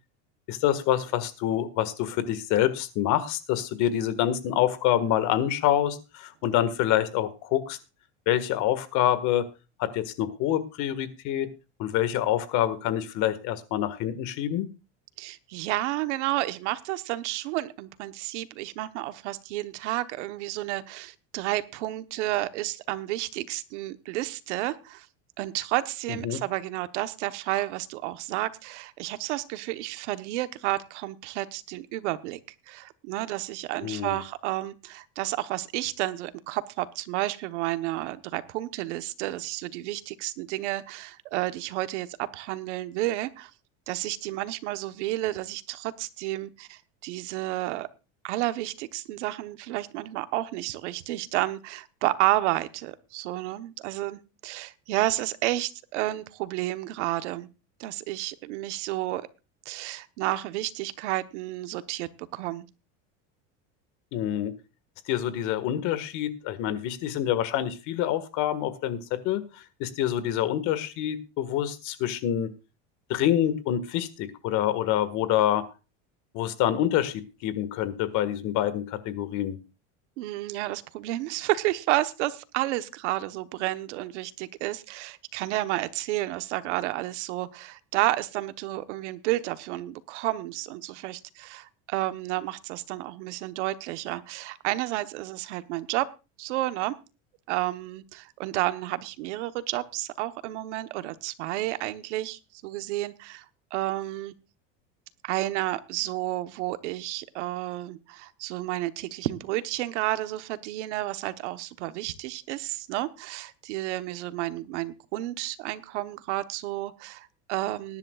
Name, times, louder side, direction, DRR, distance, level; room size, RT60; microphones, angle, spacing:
voice 1, 0.5-7.8 8.3-9.5 9.8-11.5 11.8-14.7 26.2-26.4 33.8-34.2 64.1-64.5 65.1-69.0 69.2-69.4 69.8-72.5 73.1-75.6 76.3-79.6, left 11 dB, 55° left, 12 dB, 1.8 m, -26 dB
voice 2, 15.2-25.1 25.4-32.4 32.7-43.5 43.9-47.9 48.2-57.5 57.8-59.3 59.6-62.7 80.2-96.1 96.4-97.0 97.5-103.4 103.7-104.3 105.2-118.0, right 16 dB, 85° right, 12 dB, 1.1 m, -31 dB
20.5 x 10.5 x 2.4 m, 0.29 s
supercardioid pair, 135°, 34 cm